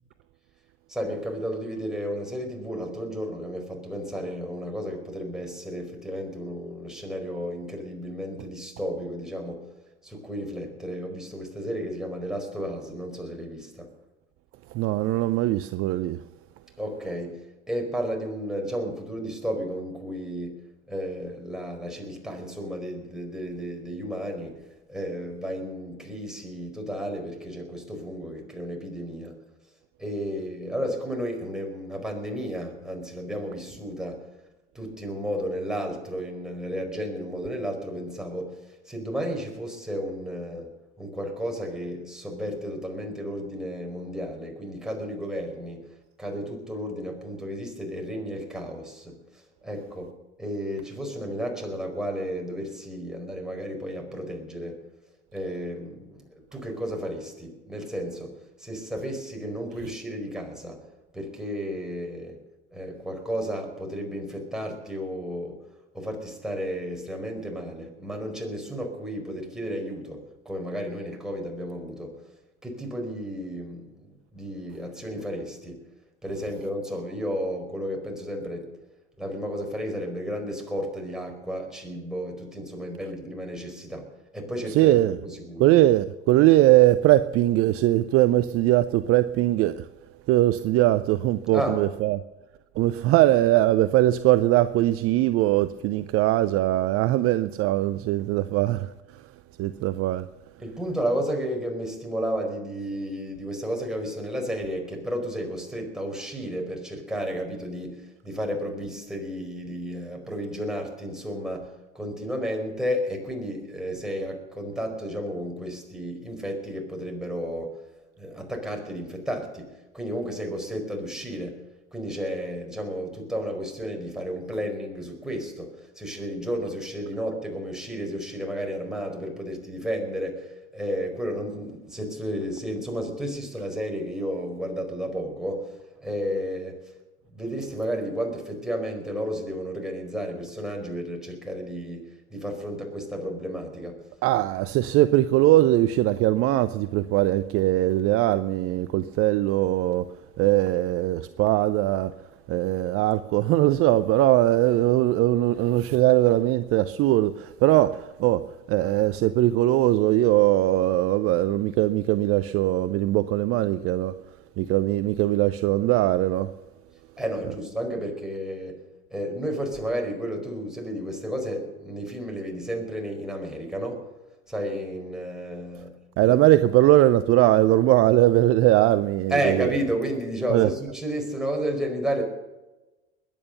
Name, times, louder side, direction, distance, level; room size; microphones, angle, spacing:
voice 1, 0.9-9.7 10.0-13.9 16.8-20.6 20.9-24.6 24.9-29.4 30.0-34.3 34.7-40.7 41.0-45.9 46.2-49.2 49.6-50.1 50.4-54.8 55.3-56.2 56.5-58.3 58.6-60.8 61.1-62.4 62.7-65.6 65.9-72.2 72.6-75.8 76.2-78.7 79.2-85.7 91.5-91.8 100.6-117.8 118.2-119.7 119.9-121.6 121.9-135.7 136.0-136.8 137.3-144.0 167.2-168.8 169.1-174.1 174.5-176.0 176.2-176.4 179.3-182.2, equal, ahead, 4.7 m, -32 dB
voice 2, 14.7-16.2 84.7-85.2 85.6-89.9 90.3-92.2 92.8-98.9 99.6-100.3 144.2-150.1 150.4-152.1 152.5-164.2 164.6-166.5 176.2-179.7 180.5-180.7, right 15 dB, 40° right, 0.6 m, -21 dB
21.0 x 9.2 x 6.8 m
hypercardioid pair, 85°, 34 cm